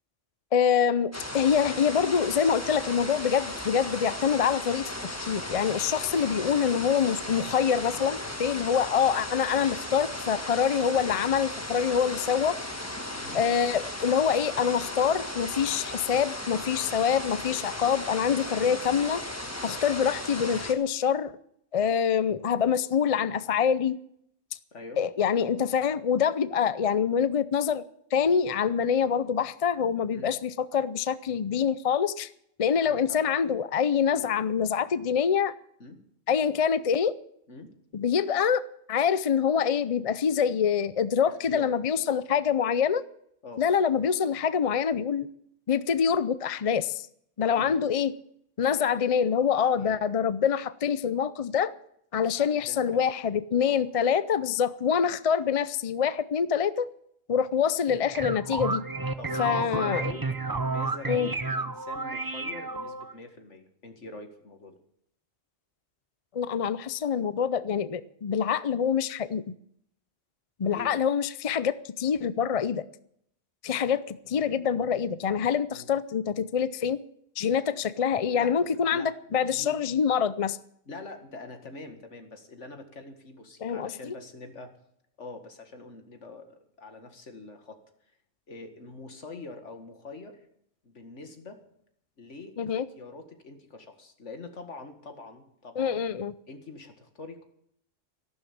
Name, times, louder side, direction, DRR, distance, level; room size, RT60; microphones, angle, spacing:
voice 1, 0.5-12.6 13.3-19.2 19.6-21.3 21.7-24.0 25.0-27.8 28.1-32.3 32.6-35.5 36.3-37.1 37.9-38.6 38.9-43.0 43.6-45.3 45.7-47.1 47.4-48.1 48.6-51.7 52.1-56.9 57.3-58.8 59.4-60.0 61.1-61.3 66.3-69.5 70.6-72.8 73.6-77.0 77.4-80.6 83.6-84.1 92.6-92.9 95.8-96.3, left 7 dB, 40° left, 15 dB, 0.5 m, -25 dB
sound 1, 1.1-20.7, left 1 dB, 15° left, 1.4 m, -36 dB
voice 2, 24.7-25.0 30.1-30.3 32.8-33.2 35.8-36.0 37.5-37.7 41.2-41.7 43.4-43.6 47.6-47.8 49.8-50.0 52.4-53.1 53.6-53.8 59.2-60.3 60.6-64.8 70.7-70.9 75.7-75.9 78.3-80.0 80.9-84.8 85.2-87.8 88.5-90.4 90.8-91.6 92.2-96.0 96.5-97.4, left 3 dB, 70° left, 6 dB, 2.2 m, -44 dB
sound 2, 57.9-63.1, right 3 dB, 20° right, 0.7 m, -31 dB
14.0 x 12.0 x 7.2 m, 0.70 s
omnidirectional pair, 1.3 m